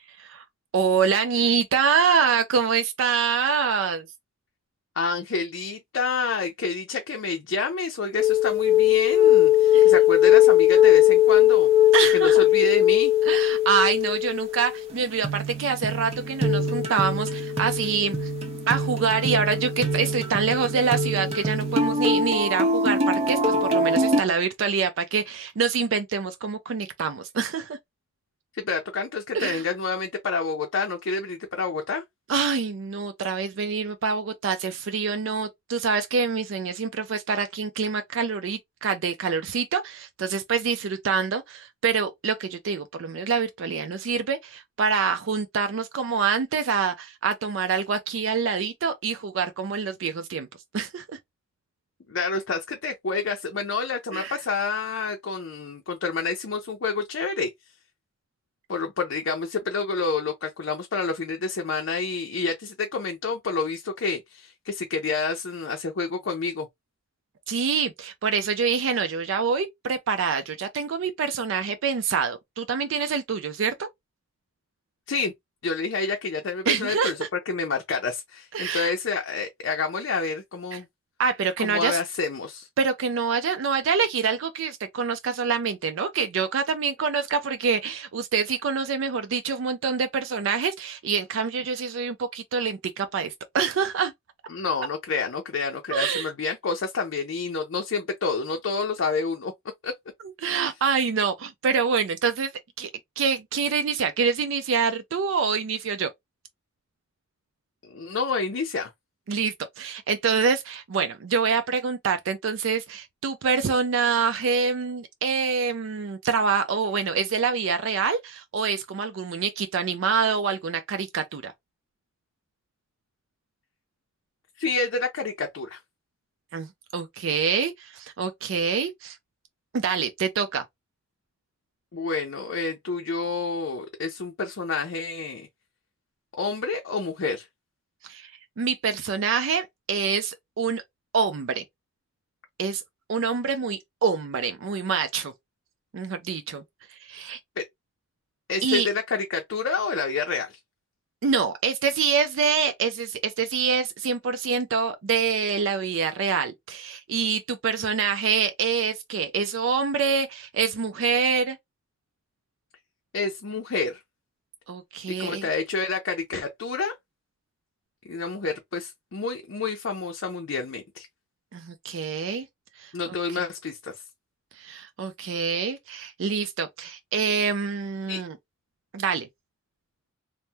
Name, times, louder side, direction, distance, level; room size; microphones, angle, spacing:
voice 1, 0.1-0.4 0.7-4.1 9.7-9.9 11.9-12.4 13.2-18.3 18.7-27.8 29.3-29.6 32.3-50.5 50.7-51.0 54.1-54.4 67.5-73.9 76.7-77.3 78.5-78.9 80.7-80.8 81.2-82.0 82.8-94.1 95.9-96.3 100.4-102.5 102.8-102.9 103.2-106.1 109.3-121.5 126.5-129.2 129.7-130.6 138.0-138.3 138.6-140.8 141.1-141.6 142.6-142.8 143.1-145.3 145.9-146.6 147.0-147.4 148.6-148.9 151.2-161.6 164.7-165.5 171.5-172.5 172.8-173.1 174.6-178.4 178.9-179.3, right 5 dB, 75° right, 0.4 m, -26 dB
voice 2, 5.0-11.7 12.1-13.1 28.6-32.0 52.1-57.5 58.7-66.7 75.1-75.3 75.6-77.2 77.5-80.9 81.6-82.7 94.5-99.5 99.8-99.9 107.9-108.9 124.6-125.8 131.9-135.5 136.3-137.5 147.6-147.7 148.5-150.5 163.1-164.0 165.2-166.9 168.1-171.1 172.9-173.9 178.1-178.2, left 4 dB, 70° left, 0.5 m, -28 dB
sound 1, 8.2-14.9 15.2-24.2, left 8 dB, 30° right, 0.6 m, -20 dB
3.3 x 2.0 x 2.7 m
head